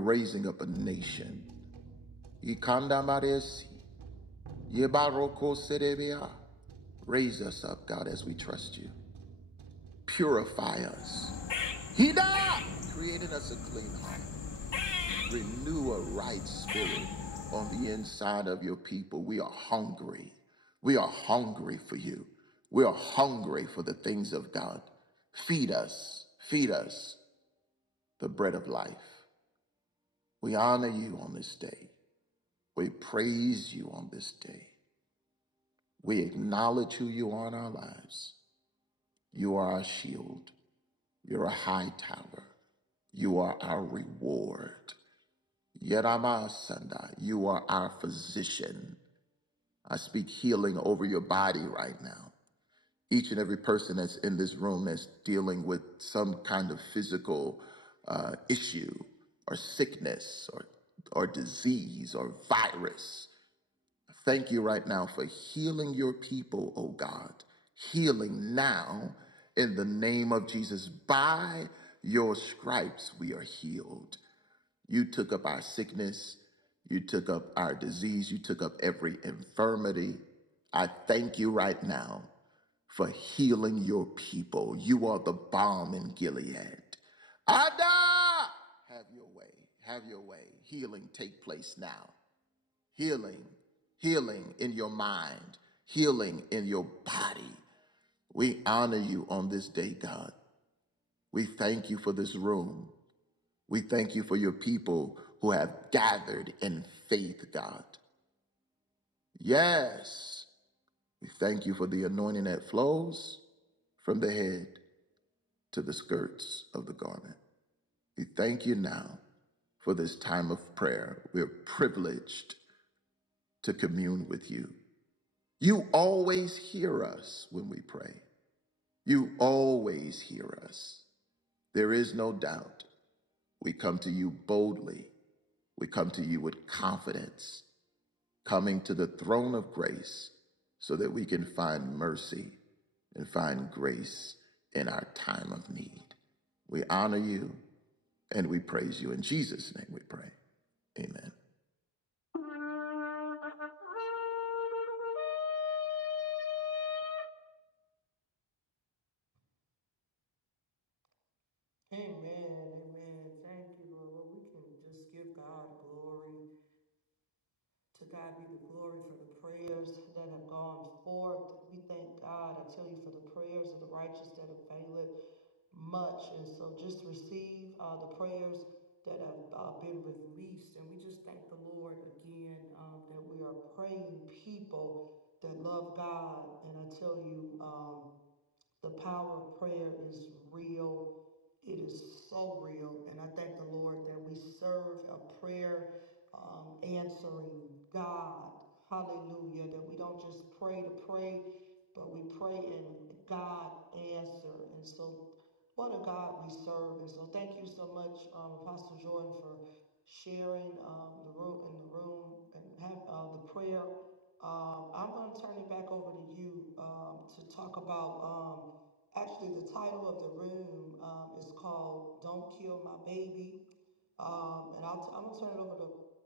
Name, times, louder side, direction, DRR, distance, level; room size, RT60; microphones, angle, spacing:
voice 1, 0.0-1.4 2.4-3.7 4.7-6.4 7.1-8.9 10.1-11.3 11.9-14.2 15.3-17.1 17.5-20.3 20.8-22.2 22.7-24.8 25.3-27.1 28.2-29.2 30.4-31.8 32.8-34.7 36.0-38.3 39.3-40.4 41.3-42.5 43.1-44.8 45.8-48.9 49.9-52.3 53.1-59.0 59.5-60.6 61.1-63.3 64.2-67.3 67.8-69.1 69.6-74.0 74.9-76.3 76.9-80.2 80.7-82.3 82.9-86.8 87.2-88.5 88.9-89.5 89.8-92.0 93.0-93.4 94.0-95.4 95.9-97.6 98.3-100.3 101.3-102.9 103.7-107.8 109.4-110.4 111.2-113.4 114.0-114.7 115.7-117.3 118.2-119.2 119.8-122.4 123.6-124.7 125.6-128.2 129.1-131.0 131.7-132.7 133.6-135.1 135.8-137.6 138.5-140.3 140.8-142.5 143.1-144.3 144.7-145.9 146.7-147.6 148.3-150.3 151.0-151.3, right 1 dB, 10° right, 9 dB, 1.2 m, -32 dB
sound 1, 0.7-16.5, right 4 dB, 85° right, 4.8 m, -50 dB
sound 2, 10.9-18.2, left 6 dB, 65° left, 3.1 m, -38 dB
voice 2, 152.3-157.3, left 6 dB, 30° left, 5 dB, 2.7 m, -36 dB
voice 3, 161.9-166.4 167.9-175.3 175.7-178.6 179.0-184.9 185.4-188.1 188.8-191.0 191.6-198.5 198.8-201.4 201.9-205.2 205.8-209.8 210.1-213.9 214.4-218.6 219.1-223.5 224.2-225.9, right 2 dB, 40° right, 8 dB, 7.2 m, -42 dB
28.5 x 22.5 x 8.2 m, 1.1 s
cardioid pair, 80°, 46 cm